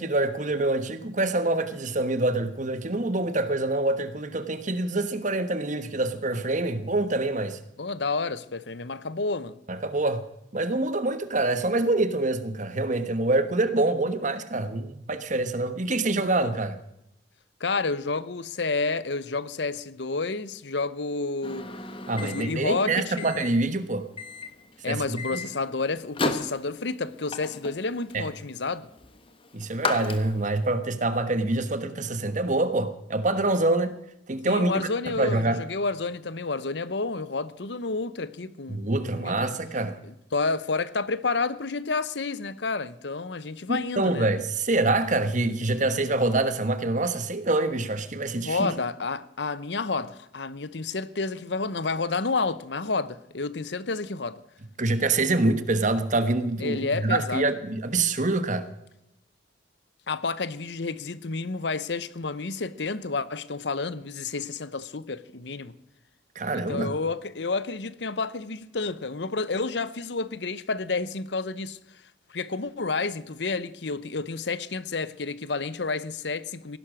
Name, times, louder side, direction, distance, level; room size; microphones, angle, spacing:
voice 1, 0.0-7.6 9.7-10.2 10.5-16.8 22.1-24.1 24.9-25.4 28.1-28.3 29.5-33.9 34.3-34.9 35.2-35.6 38.7-40.0 43.7-48.7 54.8-58.7 66.3-66.9, right 2 dB, 40° right, 1.3 m, -26 dB
voice 2, 7.8-9.6 17.6-21.7 22.2-23.3 24.8-28.9 34.5-39.3 40.0-44.3 48.5-54.4 56.6-57.4 60.1-65.7 66.5-71.8 72.3-76.8, left 3 dB, 65° left, 0.9 m, -30 dB
Microwave oven, 21.4-30.7, left 3 dB, 30° left, 1.3 m, -36 dB
17.0 x 11.5 x 6.3 m
head